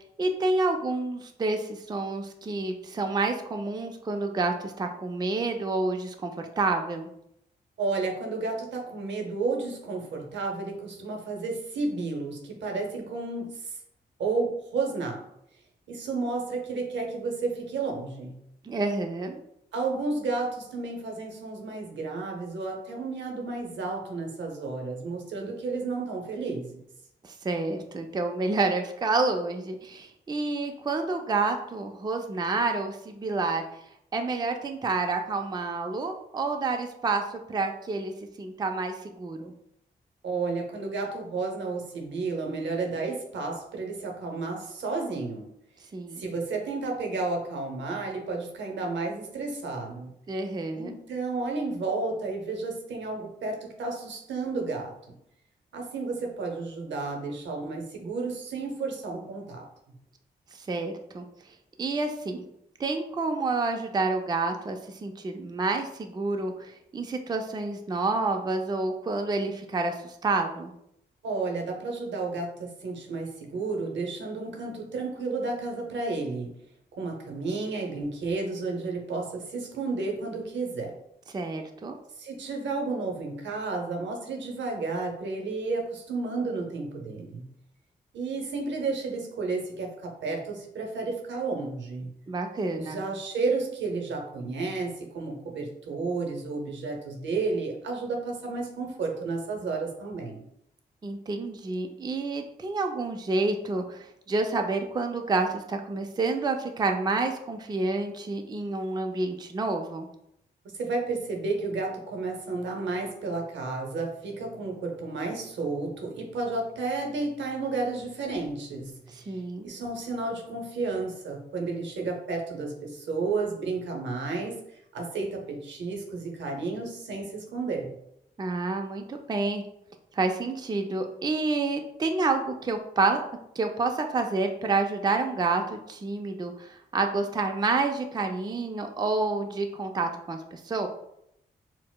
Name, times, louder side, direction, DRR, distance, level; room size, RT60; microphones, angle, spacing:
voice 1, 0.2-7.1 18.6-19.4 27.2-33.6 34.1-38.1 38.4-39.5 45.9-46.2 50.3-50.9 60.6-61.2 61.8-62.4 62.8-70.7 81.3-82.0 92.3-93.0 101.0-110.1 119.1-119.7 128.4-129.6 130.1-133.2 133.6-140.9, right 3 dB, 25° right, 4 dB, 0.4 m, -29 dB
voice 2, 7.8-13.7 14.2-15.2 15.9-18.4 19.7-26.8 40.2-45.5 46.2-50.1 50.7-54.9 55.7-59.7 71.2-76.5 77.0-81.0 82.2-87.5 88.1-92.1 92.8-100.5 110.6-128.0, right 3 dB, 85° right, 2 dB, 0.7 m, -32 dB
4.2 x 2.0 x 2.2 m, 0.76 s
cardioid pair, 60°, 18 cm